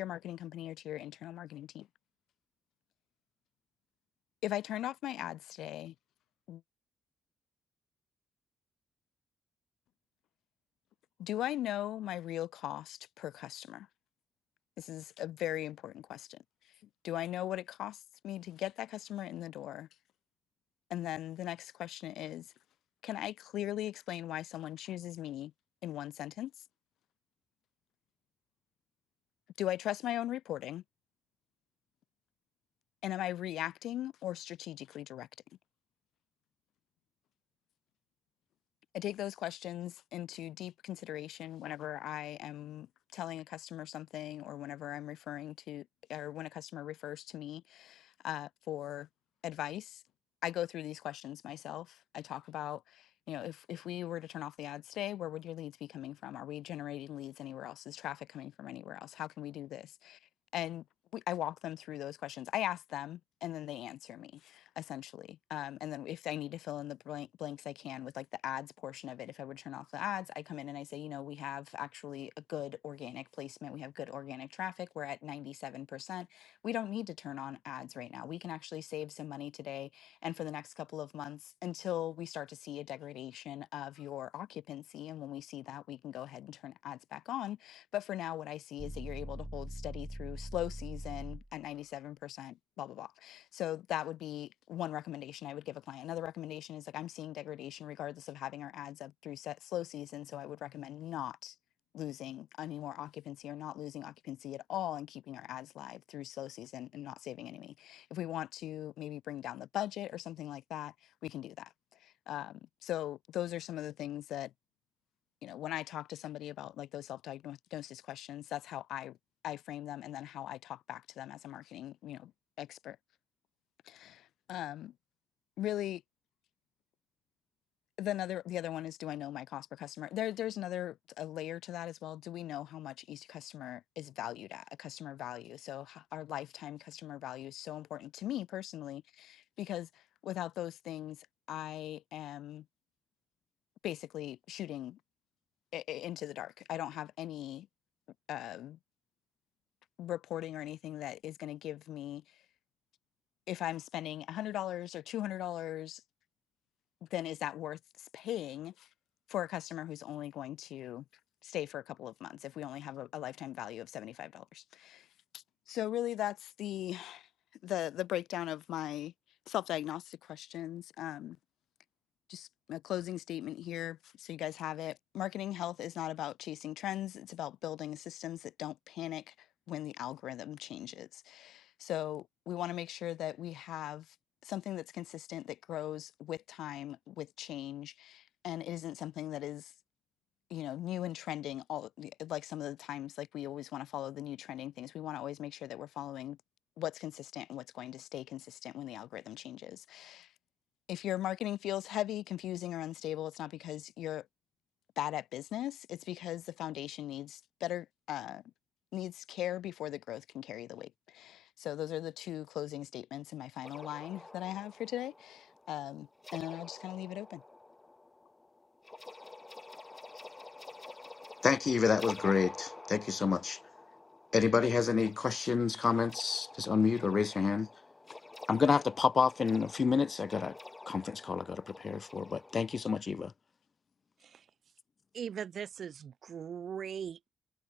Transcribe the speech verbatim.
your marketing company or to your internal marketing team. If I turned off my ads today, do I know my real cost per customer? This is a very important question. Do I know what it costs me to get that customer in the door? And then the next question is, can I clearly explain why someone chooses me in one sentence? Do I trust my own reporting? And am I reacting or strategically directing? I take those questions into deep consideration whenever I am telling a customer something, or whenever I'm referring to, or when a customer refers to me uh, for advice. I go through these questions myself. I talk about, you know, if, if we were to turn off the ads today, where would your leads be coming from? Are we generating leads anywhere else? Is traffic coming from anywhere else? How can we do this? And we, I walk them through those questions. I ask them, and then they answer me, essentially. Um, and then if I need to fill in the blank, blanks, I can with like the ads portion of it. If I would turn off the ads, I come in and I say, you know, we have actually a good organic placement. We have good organic traffic. We're at ninety-seven percent. We don't need to turn on ads right now. We can actually save some money today and for the next couple of months until we start to see a degradation of your occupancy. And when we see that, we can go ahead and turn ads back on. But for now, what I see is that you're able to hold steady through slow season at ninety-seven percent, blah, blah, blah. So that would be one recommendation I would give a client. Another recommendation is like, I'm seeing degradation regardless of having our ads up through set slow season. So I would recommend not losing any more occupancy, or not losing occupancy at all, and keeping our ads live through slow season and not saving any money. If we want to maybe bring down the budget or something like that, we can do that. Um, so those are some of the things that, you know, when I talk to somebody about like those self-diagnosis questions, that's how I, I frame them, and then how I talk back to them as a marketing, you know, expert. Um, really, the other, the other one is, do I know my cost per customer? There, there's another a layer to that as well. Do we know how much each customer is valued at, a customer value? So our lifetime customer value is so important to me personally, because without those things, I am basically shooting into the dark. I don't have any uh, reporting or anything that is going to give me, if I'm spending one hundred dollars or two hundred dollars, then is that worth paying for a customer who's only going to stay for a couple of months if we only have a, a lifetime value of seventy-five dollars? So really that's the the the breakdown of my self-diagnostic questions. Um, just a closing statement here so you guys have it. Marketing health is not about chasing trends. It's about building systems that don't panic when the algorithm changes. So we want to make sure that we have something that's consistent, that grows with time, with change, and it isn't something that is, you know, new and trending all like some of the times. Like we always want to follow the new trending things. We want to always make sure that we're following what's consistent and what's going to stay consistent when the algorithm changes. If your marketing feels heavy, confusing, or unstable, it's not because you're bad at business. It's because the foundation needs better, uh, needs care before the growth can carry the weight. So those are the two closing statements in my final line that I have for today. Um, and then I'll just kind of leave it open. Thank you, Eva. That was great. Thank you so much. Anybody has any questions, comments, just unmute or raise your hand. I'm going to have to pop off in a few minutes. I got a conference call I got to prepare for, but thank you so much, Eva. Eva, this is great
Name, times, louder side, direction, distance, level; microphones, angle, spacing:
voice 1, 0.0-1.9 4.4-5.9 6.5-6.6 11.2-13.9 14.8-16.4 17.0-19.9 20.9-22.5 23.0-25.5 25.8-26.5 29.6-30.8 33.0-35.3 38.9-49.1 49.4-50.0 50.4-60.2 60.5-60.8 61.1-101.5 101.9-111.7 112.0-114.5 115.4-119.2 119.4-122.3 122.6-123.0 123.8-124.9 125.6-126.0 128.0-142.7 143.8-145.0 145.7-147.7 148.3-148.8 150.0-152.4 153.5-156.0 157.0-158.9 159.3-161.0 161.4-165.1 165.3-167.3 167.6-169.1 169.5-171.4 172.3-184.1 184.4-189.7 190.5-196.4 196.8-200.3 200.9-204.3 205.0-208.4 208.9-217.4, left 13 dB, 85° left, 0.8 m, -40 dB
sound 1, 88.8-91.6, right 1 dB, 10° right, 2.1 m, -42 dB
sound 2, 213.6-232.9, left 2 dB, 25° left, 7.4 m, -49 dB
voice 2, 221.4-223.6 224.3-227.7 228.5-230.6 230.9-233.3, left 5 dB, 45° left, 0.8 m, -29 dB
voice 3, 235.1-237.3, right 8 dB, 60° right, 5.3 m, -40 dB
supercardioid pair, 65°, 0 cm